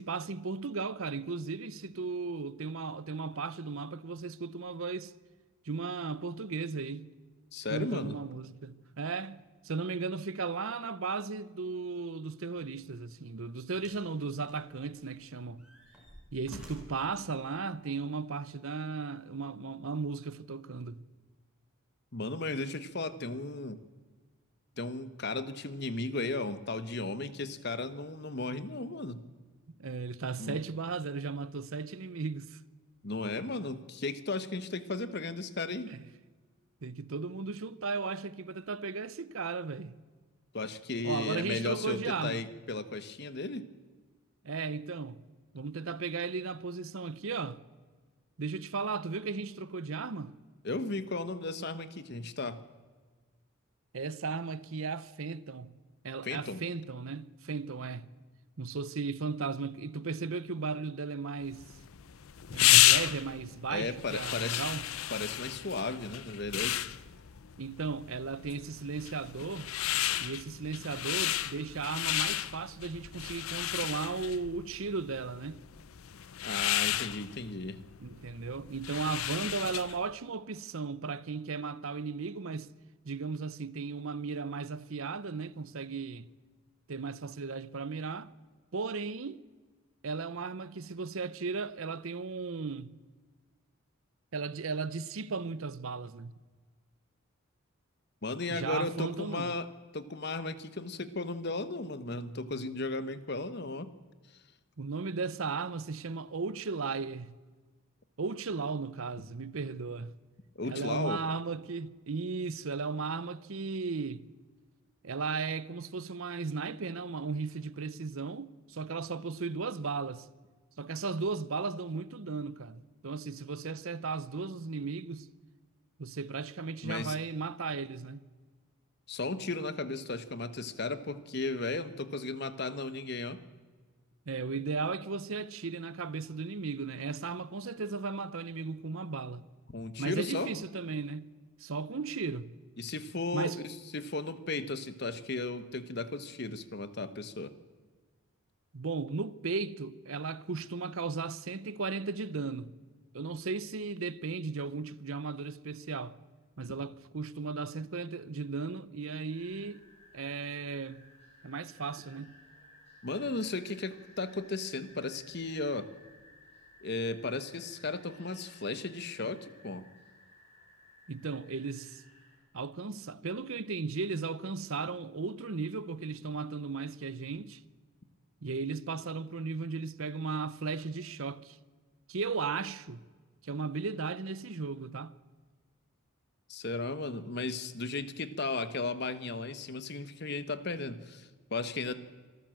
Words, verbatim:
passa em Portugal, cara. Inclusive, se tu tem uma, tem uma parte do mapa que você escuta uma voz de uma portuguesa aí. Sério, cantando uma mano? música. É, se eu não me engano, fica lá na base do, dos terroristas, assim. Do, dos terroristas não, dos atacantes, né, que chamam. E aí, se tu passa lá, tem uma parte da... Uma, uma, uma música tocando. Mano, mas deixa eu te falar, tem um. Tem um cara do time inimigo aí, ó, um tal de homem, que esse cara não, não morre, não, mano. É, ele tá sete barra zero, já matou sete inimigos. Não é, mano? O que que tu acha que a gente tem que fazer pra ganhar desse cara aí? Tem que todo mundo juntar, eu acho, aqui pra tentar pegar esse cara, velho. Tu acha que Ó, agora a é gente melhor se trocou eu de tentar arma. ir pela costinha dele? É, então. Vamos tentar pegar ele na posição aqui, ó. Deixa eu te falar, tu viu que a gente trocou de arma? Eu vi, qual é o nome dessa arma aqui que a gente tá? Essa arma aqui é a Phantom. Ela, é a Phantom? Phantom, né? Phantom, é. Como se fosse fantasma. E tu percebeu que o barulho dela é mais, mais leve, é mais baixo? É, pare- parece, parece mais suave, né? Na verdade. Então, ela tem esse silenciador. E esse silenciador deixa a arma mais fácil da gente conseguir controlar o, o tiro dela, né? Ah, entendi, entendi. Entendeu? Então a Vandal, ela é uma ótima opção para quem quer matar o inimigo, mas, digamos assim, tem uma mira mais afiada, né? Consegue ter mais facilidade para mirar. Porém, ela é uma arma que, se você atira, ela tem um... Ela, ela dissipa muito as balas, né? Mano, e agora eu tô com, uma, tô com uma arma aqui que eu não sei qual é o nome dela não, mano. Mas não tô conseguindo jogar bem com ela não, ó. O nome dessa arma se chama Outlier. Outlaw, no caso, me perdoa. Outlaw? Ela é uma arma que... Isso, ela é uma arma que... Ela é como se fosse uma sniper, né? Uma, um rifle de precisão, só que ela só possui duas balas. Só que essas duas balas dão muito dano, cara. Então, assim, se você acertar as duas dos inimigos, você praticamente já Mas... vai matar eles, né? Só um tiro na cabeça tu acha que eu mato esse cara? Porque, velho, eu não tô conseguindo matar não ninguém, ó. É, o ideal é que você atire na cabeça do inimigo, né? Essa arma com certeza vai matar o inimigo com uma bala. Com um tiro Mas é só? difícil também, né? Só com um tiro. E se for, Mas... se for no peito, assim, tu acha que eu tenho que dar quantos tiros pra matar a pessoa? Bom, no peito, ela costuma causar cento e quarenta de dano. Eu não sei se depende de algum tipo de armadura especial, mas ela costuma dar cento e quarenta de dano e aí é, é mais fácil, né? Mano, eu não sei o que que tá acontecendo. Parece que, ó... É, parece que esses caras estão com umas flechas de choque, pô. Então, eles alcançaram... Pelo que eu entendi, eles alcançaram outro nível, porque eles estão matando mais que a gente. E aí eles passaram pro nível onde eles pegam uma flecha de choque. Que eu acho que é uma habilidade nesse jogo, tá? Será, mano? Mas do jeito que tá, ó, aquela barrinha lá em cima significa que a gente tá perdendo. Eu acho que ainda...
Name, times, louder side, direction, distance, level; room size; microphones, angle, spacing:
voice 1, 0.0-5.1 5.6-7.1 7.7-15.6 16.3-21.0 29.8-32.6 35.9-36.0 36.8-39.9 41.0-42.4 44.4-45.2 45.5-47.6 48.4-50.3 53.9-55.8 56.0-58.1 58.6-61.7 62.5-64.9 67.6-69.7 70.2-75.6 78.0-82.7 83.0-86.3 86.9-88.3 88.7-89.4 90.0-93.0 94.3-96.3 98.5-99.5 104.8-107.4 108.2-110.1 110.6-114.3 115.0-120.3 120.8-125.3 126.0-128.3 134.3-139.4 140.0-141.3 141.6-142.6 143.3-143.6 148.7-152.7 153.1-156.2 156.6-159.8 160.1-161.1 161.4-162.4 171.1-172.0 172.5-177.6 178.4-181.6 182.1-183.0 183.4-185.1, right 4 dB, 75° right, 0.7 m, -36 dB
voice 2, 7.5-8.1 16.5-16.6 22.1-23.8 24.8-29.2 30.4-30.6 33.0-35.9 40.5-43.7 50.6-52.6 56.2-56.6 63.7-64.6 65.1-66.8 76.4-77.8 98.2-99.7 99.9-103.9 110.5-111.2 126.8-127.1 129.1-133.4 139.7-140.5 142.8-147.5 163.0-165.9 166.8-169.8 186.5-191.9, left 3 dB, 50° left, 1.1 m, -35 dB
sound 1, 13.8-14.1 14.5-15.2 15.6-17.1 18.0-18.1, equal, 5° right, 4.1 m, -52 dB
sound 2, 61.5-80.1, left 14 dB, 80° left, 0.6 m, -31 dB
sound 3, 159.3-172.4, left 2 dB, 30° left, 7.5 m, -59 dB
25.5 x 13.5 x 7.7 m
head